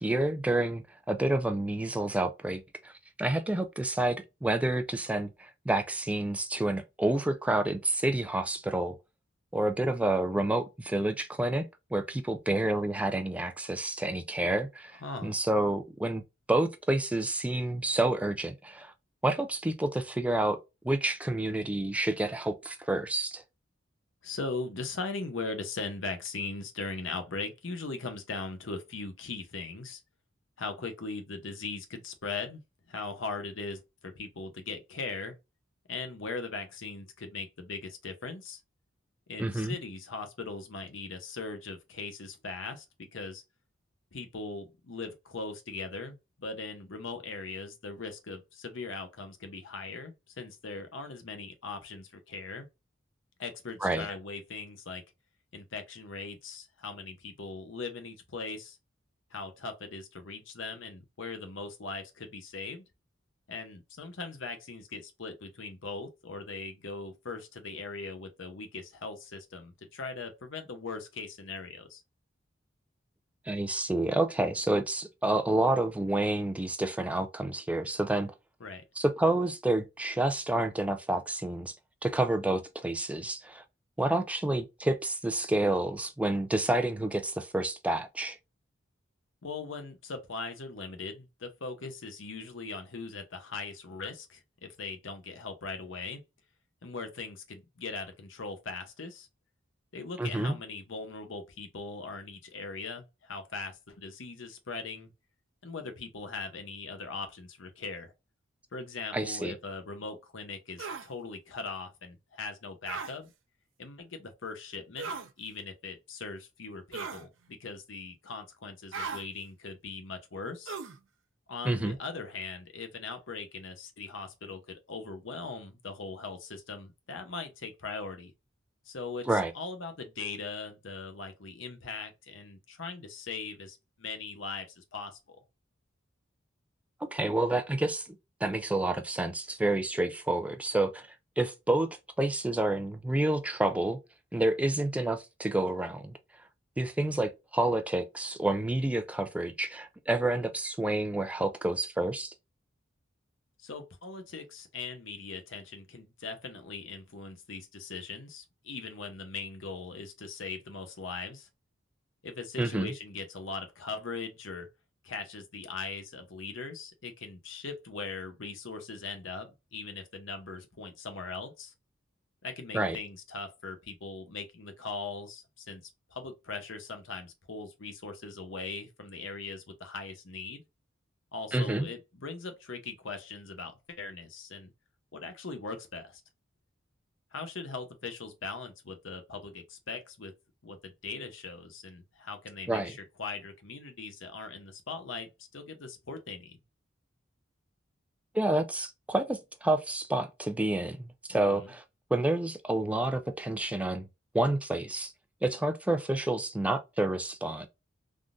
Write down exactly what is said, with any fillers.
Year, during a bit of a measles outbreak, I had to help decide whether to send vaccines to an overcrowded city hospital or a bit of a remote village clinic where people barely had any access to any care. And Huh. so, when both places seem so urgent, what helps people to figure out which community should get help first? So, deciding where to send vaccines during an outbreak usually comes down to a few key things: how quickly the disease could spread, how hard it is for people to get care, and where the vaccines could make the biggest difference. In Mm-hmm. cities, hospitals might need a surge of cases fast because people live close together, but in remote areas, the risk of severe outcomes can be higher since there aren't as many options for care. Experts try Right. to weigh things like infection rates, how many people live in each place, how tough it is to reach them, and where the most lives could be saved. And sometimes vaccines get split between both, or they go first to the area with the weakest health system to try to prevent the worst case scenarios. I see. Okay, so it's a, a lot of weighing these different outcomes here. So then, Right. suppose there just aren't enough vaccines to cover both places. What actually tips the scales when deciding who gets the first batch? Well, when supplies are limited, the focus is usually on who's at the highest risk if they don't get help right away, and where things could get out of control fastest. They look at how Hmm. many vulnerable people are in each area, how fast the disease is spreading, and whether people have any other options for care. For I example, if see. a remote clinic is totally cut off and has no backup, it might get the first shipment, even if it serves fewer people, because the consequences of waiting could be much worse. On the Hmm. other hand, if an outbreak in a city hospital could overwhelm the whole health system, that might take priority. So it's Right. all about the data, the likely impact, and trying to save as many lives as possible. Okay, well, that I guess that makes a lot of sense. It's very straightforward. So, if both places are in real trouble and there isn't enough to go around, do things like politics or media coverage ever end up swaying where help goes first? So, politics and media attention can definitely influence these decisions, even when the main goal is to save the most lives. If a Hmm. situation gets a lot of coverage or catches the eyes of leaders, it can shift where resources end up, even if the numbers point somewhere else. That can make Right. things tough for people making the calls, since public pressure sometimes pulls resources away from the areas with the highest need. Also, Hmm. it brings up tricky questions about fairness and what actually works best. How should health officials balance what the public expects with what the data shows? And how can they make Right. sure quieter communities that aren't in the spotlight still get the support they need? Yeah, that's quite a tough spot to be in. So, Hmm. when there's a lot of attention on one place, it's hard for officials not to respond.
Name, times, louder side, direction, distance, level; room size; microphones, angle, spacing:
voice 1, 0.0-2.9 3.2-8.9 9.5-11.6 11.9-16.2 16.5-18.9 19.2-20.6 20.8-23.4 39.4-39.8 53.8-54.1 73.5-78.3 79.0-81.7 82.0-83.6 84.0-88.4 100.2-100.6 109.1-109.5 121.6-122.0 129.3-129.5 137.0-138.0 138.4-141.1 141.4-141.9 142.2-144.0 144.3-146.2 146.8-152.3 162.6-162.9 172.7-173.0 181.5-181.9 192.7-192.9 198.3-201.8 202.1-204.1 204.3-205.1 205.4-207.7, right 1 dB, 5° right, 0.3 m, -29 dB
voice 2, 15.0-15.4 24.2-30.0 30.6-32.6 32.9-35.4 35.9-38.6 39.3-43.4 44.1-52.7 53.4-55.0 55.5-58.8 59.3-62.8 63.5-72.0 78.6-78.8 89.4-96.2 96.8-99.3 99.9-105.1 105.6-108.1 108.7-113.3 113.8-120.8 121.5-128.3 128.9-135.4 153.6-161.5 162.2-164.7 165.0-171.7 172.4-175.8 176.1-180.6 181.3-184.7 185.1-186.2 187.3-190.3 190.6-196.5 201.3-201.7, left 4 dB, 85° left, 0.8 m, -40 dB
sound 1, 110.8-111.1 112.9-113.1 115.0-115.3 116.9-117.3 118.9-119.2 120.7-121.0, right 5 dB, 75° right, 0.5 m, -37 dB
3.5 x 2.6 x 2.2 m
head